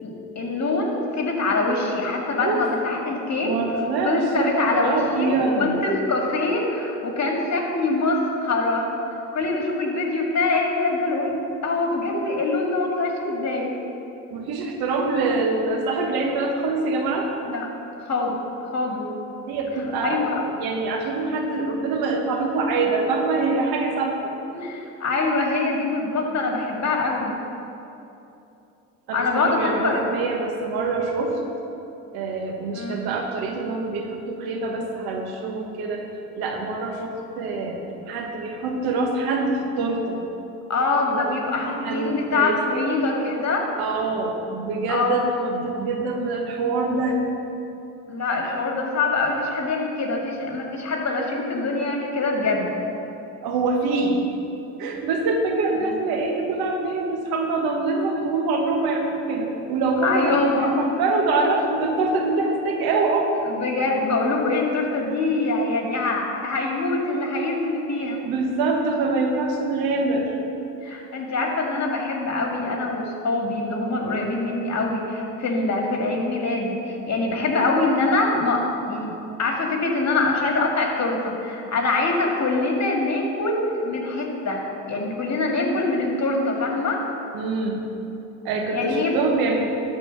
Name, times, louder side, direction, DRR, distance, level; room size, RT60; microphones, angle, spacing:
voice 1, 0.0-3.5 4.0-11.4 11.6-13.8 17.5-17.7 18.0-18.4 18.7-19.1 20.0-20.4 24.5-27.3 29.1-30.0 32.7-33.0 40.7-43.7 44.9-45.4 48.1-52.7 55.8-55.9 60.0-60.7 63.4-68.2 70.8-79.1 79.4-87.0 88.7-89.1, left 3 dB, 45° left, 0 dB, 2.1 m, -24 dB
voice 2, 3.4-5.8 14.3-17.3 19.5-24.3 29.1-31.4 32.1-36.0 36.4-40.2 41.1-42.8 43.8-47.2 53.4-54.2 54.8-63.3 68.2-70.3 87.3-87.8 88.4-89.6, right 3 dB, 85° right, 2 dB, 1.4 m, -25 dB
12.0 x 4.5 x 6.9 m, 2.9 s
supercardioid pair, 70°, 36 cm